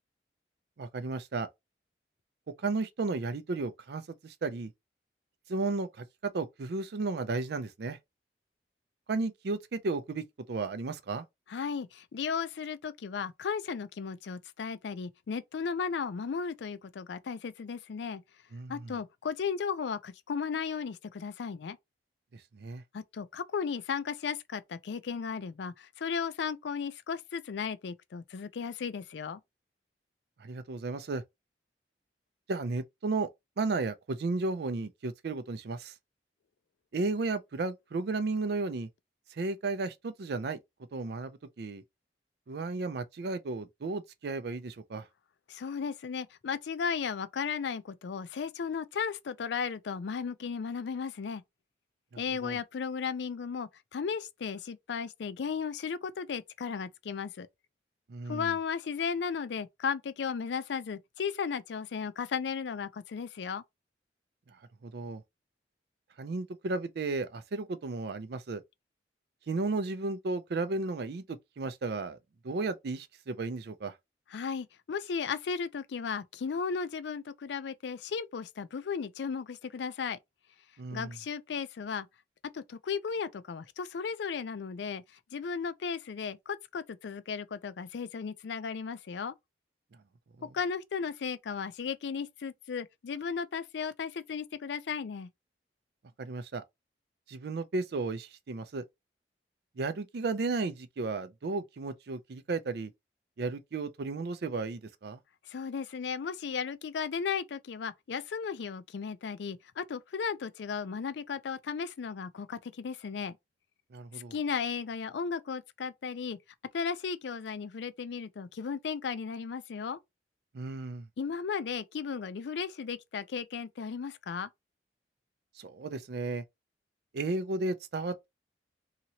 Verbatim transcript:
わかりました。他の人のやりとりを観察したり、質問の書き方を工夫するのが大事なんですね。他に気をつけておくべきことはありますか？はい。利用するときは感謝の気持ちを伝えたり、ネットのマナーを守るということが大切ですね。うーん、あと、個人情報は書き込まないようにしてくださいね。ですね。あと、過去に参加しやすかった経験があれば、それを参考に少しずつ慣れていくと続けやすいですよ。ありがとうございます。じゃあ、ネットのマナーや個人情報に気をつけることにします。英語やプラプログラミングのように正解が一つじゃないことを学ぶとき、不安や間違いとどう付き合えばいいでしょうか？そうですね。間違いやわからないことを成長のチャンスと捉えると前向きに学べますね。英語なるほど。やプログラミングも試して失敗して原因を知ることで力がつきます。うーん、不安は自然なので完璧を目指さず小さな挑戦を重ねるのがコツですよ。なるほど。他人と比べて焦ることもあります。昨日の自分と比べるのがいいと聞きましたが、どうやって意識すればいいんでしょうか？はい。もし焦るときは昨日の自分と比べて進歩した部分に注目してください。うーん、学習ペースは、あと得意分野とかは人それぞれなので、自分のペースでコツコツ続けることが成長につながりますよ。なるほど。他の人の成果は刺激にしつつ、自分の達成を大切にしてくださいね。わかりました。自分のペースを意識しています。やる気が出ない時期はどう気持ちを切り替えたり、やる気を取り戻せばいいですか？そうですね。もしやる気が出ないときは、休む日を決めたり、あと普段と違う学び方を試すのが効果的ですね。なるほど。好きな映画や音楽を使ったり、新しい教材に触れてみると気分転換になりますよ。うーん、今まで気分がリフレッシュできた経験ってありますか？そうですね。英語で伝わ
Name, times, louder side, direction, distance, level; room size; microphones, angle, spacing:
voice 1, 0.8-1.5 2.6-4.7 5.5-6.0 6.3-8.0 9.1-11.2 18.5-18.9 22.3-22.8 30.4-31.2 32.5-33.3 33.6-35.9 36.9-38.9 39.3-40.6 40.9-41.8 42.5-45.1 52.1-52.6 58.1-58.5 64.5-64.6 64.8-65.2 66.2-68.6 69.5-72.2 72.4-73.9 80.8-81.2 90.4-90.5 96.2-96.6 97.3-98.8 99.8-102.9 103.4-105.2 113.9-114.3 120.5-121.1 125.6-126.4 127.1-128.3, right 3 dB, 60° right, 0.4 m, -34 dB
voice 2, 11.5-18.2 18.7-21.8 22.9-29.4 45.5-51.4 52.2-57.5 58.3-63.6 74.3-80.2 80.9-82.1 82.5-85.0 85.3-89.3 90.4-95.3 105.5-113.4 114.1-116.4 116.7-120.0 121.2-124.5, left 6 dB, 75° left, 0.4 m, -35 dB
2.9 x 2.8 x 2.8 m
head